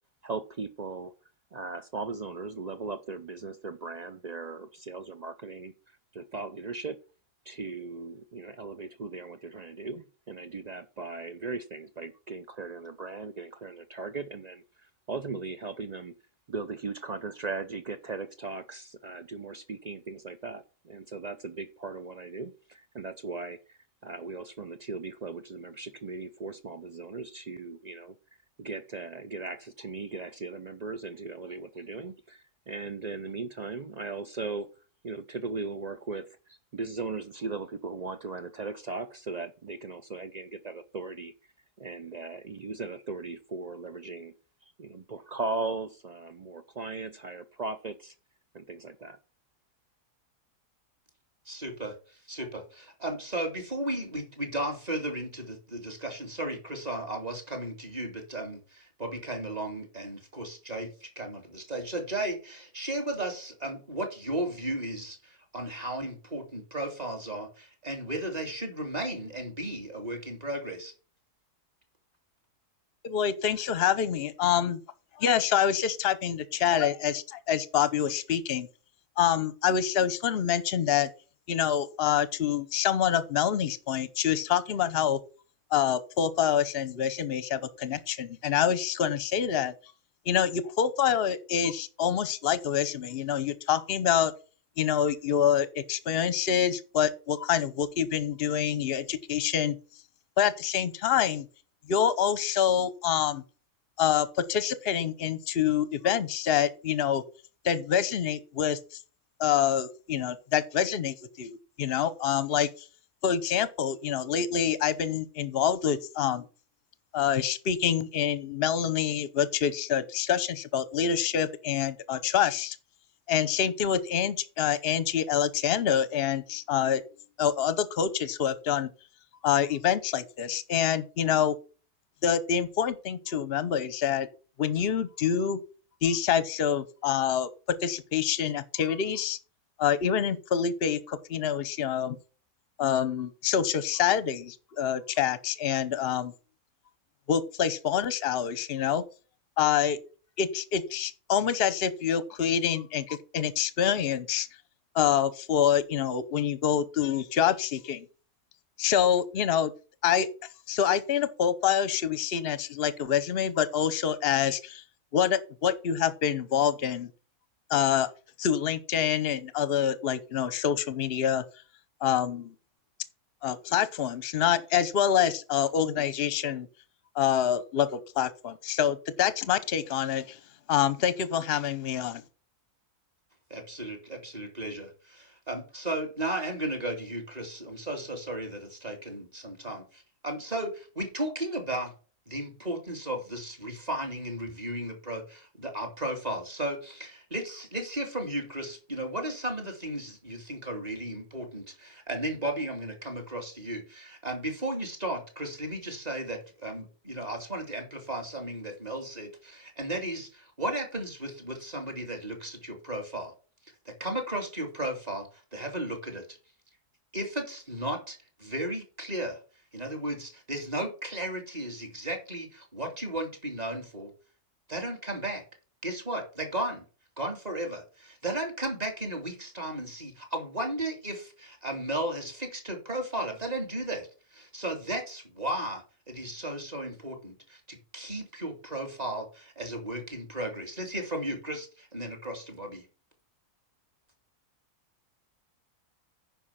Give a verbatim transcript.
help people, uh, small business owners, level up their business, their brand, their sales or marketing, their thought leadership to, you know, elevate who they are and what they're trying to do. And I do that by various things, by getting clarity on their brand, getting clear on their target, and then ultimately helping them build a huge content strategy, get TEDx talks, uh, do more speaking, things like that. And so that's a big part of what I do. And that's why uh, we also run the T L B Club, which is a membership community for small business owners to, you know, get uh, get access to me, get access to other members, and to elevate what they're doing. And in the meantime, I also, you know, typically will work with business owners and C-level people who want to land a TEDx talk so that they can also, again, get that authority and uh, use that authority for leveraging, you know, book calls, uh, more clients, higher profits, and things like that. Super, super. Um, so before we, we, we dive further into the, the discussion, sorry, Chris, I, I was coming to you, but um, Bobby came along, and of course, Jay came onto the stage. So Jay, share with us um, what your view is on how important profiles are and whether they should remain and be a work in progress. Lloyd, thanks for having me. Um, yeah, so I was just typing in the chat as as Bobby was speaking. Um, I was I was going to mention that, you know, uh, to somewhat of Melanie's point, she was talking about how uh, profiles and resumes have a connection, and I was just going to say that, you know, your profile is almost like a resume. You know, you're talking about, you know, your experiences, what what kind of work you've been doing, your education, but at the same time, you're also um, uh, participating into events that, you know, that resonate with, uh, you know, that resonate with you, you know, um, like, for example, you know, lately I've been involved with um, uh, speaking in Melanie Richards' uh, discussions about leadership and uh, trust. And same thing with Angie, uh, Angie Alexander and uh, other coaches who have done uh, events like this. And, you know, the, the important thing to remember is that when you do these types of uh, participation activities, uh, even in Felipe Cofino's, you know, um, Social Saturdays uh, chats and um, workplace bonus hours, you know, uh, it's it's almost as if you're creating an, an experience uh, for, you know, when you go through job seeking. So, you know, I so I think the profile should be seen as like a resume, but also as what what you have been involved in uh, through LinkedIn and other, like, you know, social media um, uh, platforms, not as well as uh, organization uh, level platforms. So th- that's my take on it. Um, thank you for having me on. Absolute, absolute pleasure. Um, so now I am going to go to you, Chris. I'm so, so sorry that it's taken some time. Um, so we're talking about the importance of this refining and reviewing the pro the, our profiles. So let's let's hear from you, Chris. You know, what are some of the things you think are really important? And then Bobby, I'm going to come across to you. Um, before you start, Chris, let me just say that um, you know, I just wanted to amplify something that Mel said, and that is, what happens with with somebody that looks at your profile? They come across to your profile, they have a look at it. If it's not very clear, in other words, there's no clarity as exactly what you want to be known for, they don't come back. Guess what? They're gone. Gone forever. They don't come back in a week's time and see, I wonder if uh, Mel has fixed her profile up. They don't do that. So that's why it is so, so important to keep your profile as a work in progress. Let's hear from you, Chris, and then across to Bobby.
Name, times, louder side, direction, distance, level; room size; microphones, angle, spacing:
voice 1, 0.2-1.1 1.5-5.7 6.1-7.0 7.5-16.1 16.5-28.2 28.6-34.7 35.0-41.3 41.8-44.3 44.8-48.1 48.5-49.2, right 4 dB, 70° right, 0.4 m, -38 dB
voice 2, 51.5-70.9 183.5-191.9 192.3-213.3 213.8-216.3 217.1-219.4 219.7-224.1 224.7-225.4 225.8-226.8 227.2-242.9, right 1 dB, 25° right, 2.7 m, -35 dB
voice 3, 73.0-74.8 75.2-78.7 79.2-81.1 81.5-85.2 85.7-89.7 90.3-94.3 94.8-99.8 100.4-101.5 101.9-103.4 104.0-107.2 107.6-109.0 109.4-112.7 113.2-116.5 117.1-122.8 123.3-127.0 127.4-128.9 129.4-131.6 132.2-134.3 134.6-135.6 136.0-137.5 137.8-139.4 139.8-142.2 142.8-146.3 147.3-149.0 149.6-150.0 150.4-154.5 154.9-158.1 158.8-159.7 160.0-160.3 160.7-164.8 165.1-167.1 167.7-168.1 168.4-171.4 172.0-172.5 173.4-176.7 177.1-180.4 180.7-182.2, left 9 dB, 45° left, 0.9 m, -26 dB
9.9 x 5.5 x 5.7 m
omnidirectional pair, 1.7 m